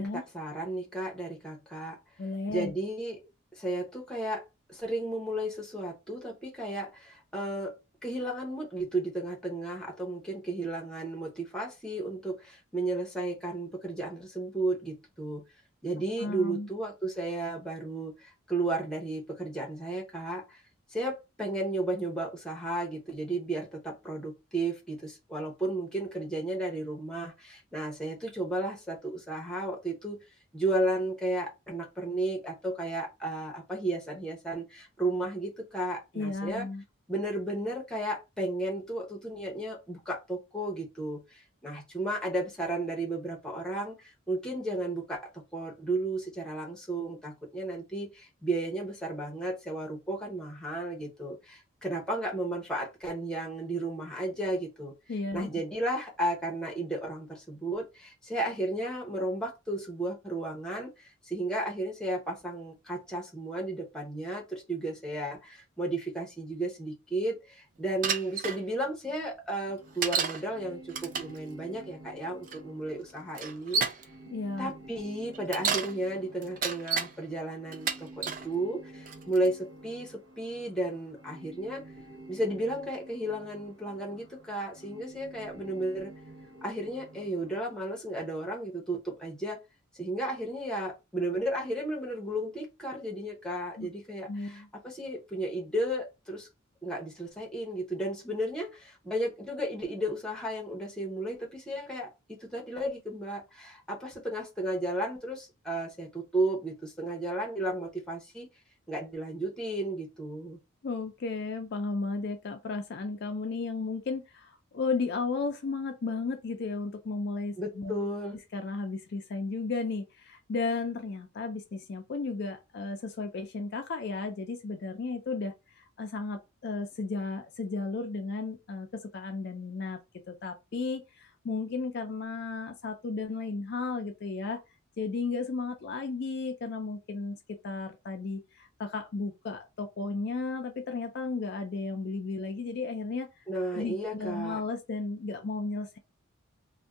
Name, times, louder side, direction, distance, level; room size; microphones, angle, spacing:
voice 1, 0.0-2.0 2.5-3.2 3.5-4.4 4.7-7.7 8.0-15.4 15.8-20.6 20.9-30.2 30.5-36.7 37.1-45.2 45.5-54.9 55.3-73.8 74.6-81.8 82.3-86.1 86.6-89.6 90.0-96.5 96.8-108.5 108.9-110.6 117.6-118.4 143.5-144.6, right 1 dB, 5° left, 0.8 m, -33 dB
voice 2, 2.2-2.7 16.2-16.7 36.2-36.8 55.1-55.5 74.3-74.7 93.8-93.9 94.3-94.7 110.8-117.9 118.5-130.0 130.3-134.6 135.0-137.4 137.6-143.3 143.7-146.0, left 3 dB, 50° left, 0.4 m, -34 dB
Bicycle, 68.0-68.6 70.0-70.4 70.9-71.4 72.5-72.6 73.3-74.0 75.3-75.9 76.4-77.1 77.7-78.4 79.1-79.5, right 6 dB, 40° right, 0.3 m, -30 dB
Synth Wave, 69.7-87.6, right 2 dB, 65° right, 0.7 m, -50 dB
2.6 x 2.2 x 3.4 m
head